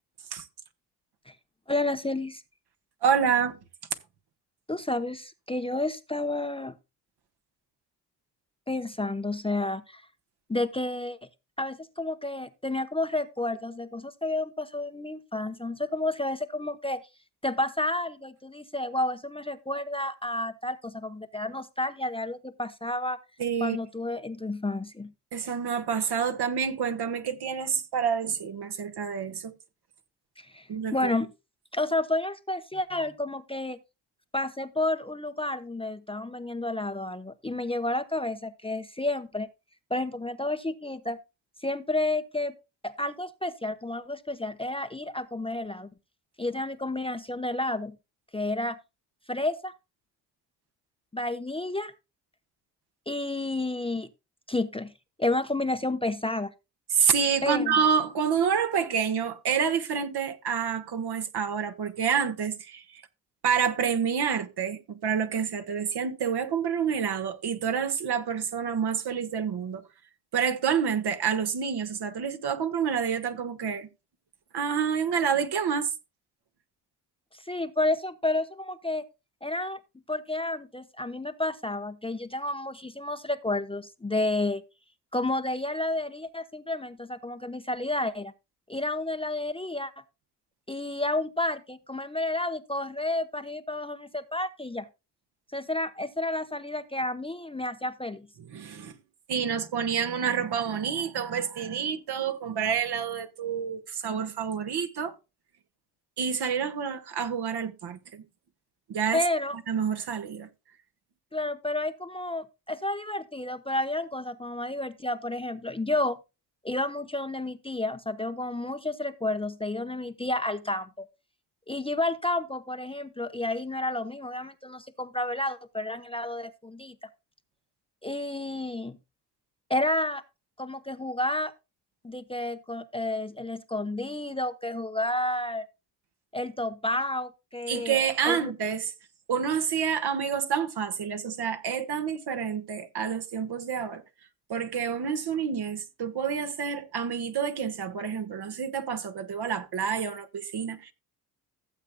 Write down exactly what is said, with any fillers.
Hola, Aracelis. Hola. Tú sabes que yo estaba pensando, o sea, de que a veces como que tenía como recuerdos de cosas que habían pasado en mi infancia. No sé cómo si a veces como que te pasa algo y tú dices, wow, eso me recuerda a tal cosa, como que te da nostalgia de algo que pasaba Sí, cuando tú en tu infancia. eso me ha pasado también. Cuéntame qué tienes para decirme acerca de eso. Recuerdo. Bueno, o sea, fue en especial como que pasé por un lugar donde estaban vendiendo helado o algo y me llegó a la cabeza que siempre, por ejemplo, cuando yo estaba chiquita, siempre que algo especial, como algo especial, era ir a comer helado. Y yo tenía mi combinación de helado, que era fresa, vainilla y chicle. Era una combinación pesada. Sí, Pero cuando, cuando uno era pequeño era diferente a cómo es ahora, porque antes, para premiarte o para lo que sea, te decían, te voy a comprar un helado y tú eras la persona más feliz del mundo. Pero actualmente a los niños, o sea, tú le dices, te voy a comprar un helado y ellos están como que, ah, un helado, ¿y qué más? sí, por eso, pero eso como que era, porque antes a mí me pasaba que yo tengo muchísimos recuerdos de como de ir a heladería simplemente, o sea, como que mi salida era ir a una heladería y a un parque, comerme el helado y correr para arriba y para abajo en ese parque y ya. O sea, esa era, esa era la salida que a mí me hacía feliz. Sí, nos ponían una ropa bonita, un vestidito, comprar el helado de tu sabor favorito y salir a jugar, a jugar al parque. Ya es Pero la mejor salida. claro, pero hay como, eso era divertido, pero habían cosas como más divertidas. Por ejemplo, yo iba mucho donde mi tía, o sea, tengo como muchos recuerdos de ir donde mi tía al campo. Y yo iba al campo, por ejemplo, y ahí no era lo mismo. Obviamente uno sí compraba helado, pero eran helado de fundita. Y era como que jugar de que co- eh, el escondido, que jugar el topao, Y que que el- antes uno hacía amigos tan fáciles, o sea, es tan diferente a los tiempos de ahora, porque uno en su niñez, tú podías ser amiguito de quien sea, por ejemplo, no sé si te pasó que tú ibas a la playa o a una piscina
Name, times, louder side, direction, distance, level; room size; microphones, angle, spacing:
voice 1, 1.7-2.4 4.7-6.7 8.7-10.0 10.5-11.2 11.6-17.0 17.4-23.2 23.6-25.1 30.4-30.7 30.9-31.3 31.7-33.8 34.3-39.5 39.9-41.2 41.6-42.5 42.8-45.9 46.4-47.9 48.3-48.8 49.3-49.7 51.1-51.9 53.1-54.1 54.5-54.9 55.2-56.5 57.4-57.7 77.5-79.0 79.4-79.8 80.1-84.6 85.1-88.3 88.7-89.9 90.7-94.9 95.5-98.3 109.1-109.6 111.3-116.2 116.6-121.0 121.7-127.1 128.0-129.0 129.7-130.2 130.6-131.5 132.0-135.6 136.3-138.5, left 2 dB, 10° left, 0.8 m, -30 dB
voice 2, 3.0-3.6 23.4-23.8 25.3-29.6 30.7-31.1 56.9-63.0 63.4-69.8 70.3-73.9 74.5-75.9 98.4-98.9 99.3-105.2 106.2-108.2 108.9-109.2 109.7-110.5 137.7-138.9 139.3-144.0 144.5-150.9, right 7 dB, 50° right, 1.4 m, -28 dB
15.5 x 8.0 x 2.2 m
hypercardioid pair, 50°, 48 cm